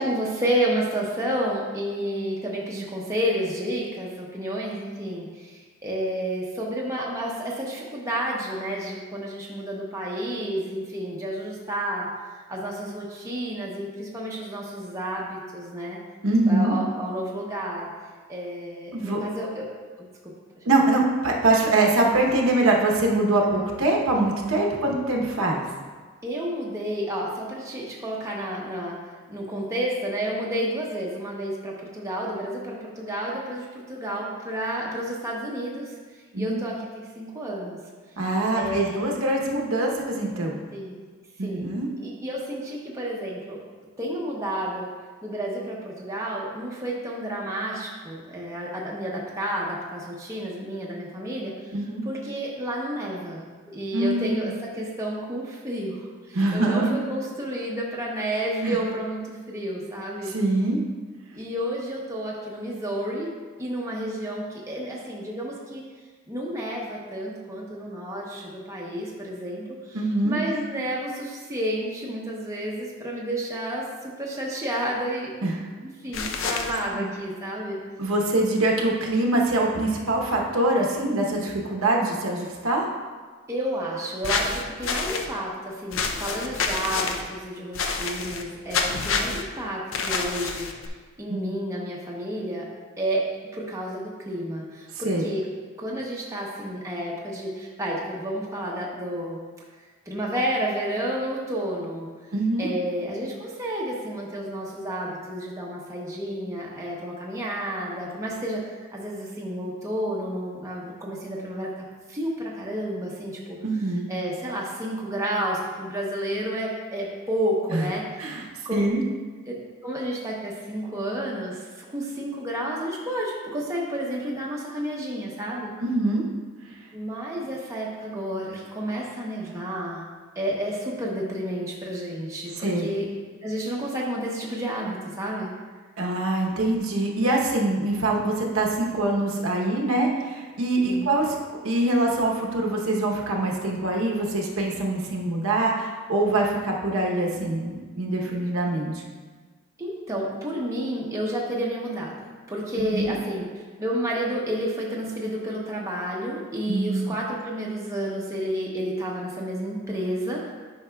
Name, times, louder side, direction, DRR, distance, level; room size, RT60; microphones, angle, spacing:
voice 1, 0.0-16.0 16.5-17.9 18.3-19.7 20.0-20.1 20.6-20.7 23.5-23.6 26.2-28.9 29.3-35.9 36.4-37.8 38.6-39.1 40.7-41.0 41.4-41.7 42.0-43.6 44.0-44.9 45.2-51.7 52.0-60.3 61.3-63.3 63.6-65.8 66.3-70.0 70.2-75.3 75.8-77.8 83.5-92.7 93.0-93.3 93.5-95.4 95.8-99.4 100.1-102.1 102.6-111.7 112.1-113.6 114.1-118.8 119.8-125.7 126.9-130.1 130.4-133.1 133.4-135.5 140.9-141.1 149.8-152.1 152.5-160.5, equal, 15° right, -4 dB, 0.8 m, -30 dB
voice 2, 16.2-16.7 18.9-19.2 20.6-25.6 36.3-36.6 38.2-40.6 41.4-41.9 51.7-52.0 53.9-54.5 56.3-56.9 58.6-58.8 60.3-60.8 69.9-70.4 75.4-75.7 76.9-77.1 78.0-82.9 91.3-91.6 95.0-95.2 102.3-102.7 113.6-114.1 117.7-117.9 118.2-118.4 118.7-119.0 125.8-126.2 132.6-132.8 136.0-141.4 141.6-149.0 152.8-153.2 156.7-157.1, right 2 dB, 75° right, -1 dB, 0.9 m, -24 dB
sound 1, 76.1-76.7 84.2-85.3 85.9-87.2 87.7-88.4 88.7-89.4 89.9-90.9, left 4 dB, 65° left, 0.5 m, -27 dB
9.6 x 5.4 x 2.3 m, 1.4 s
head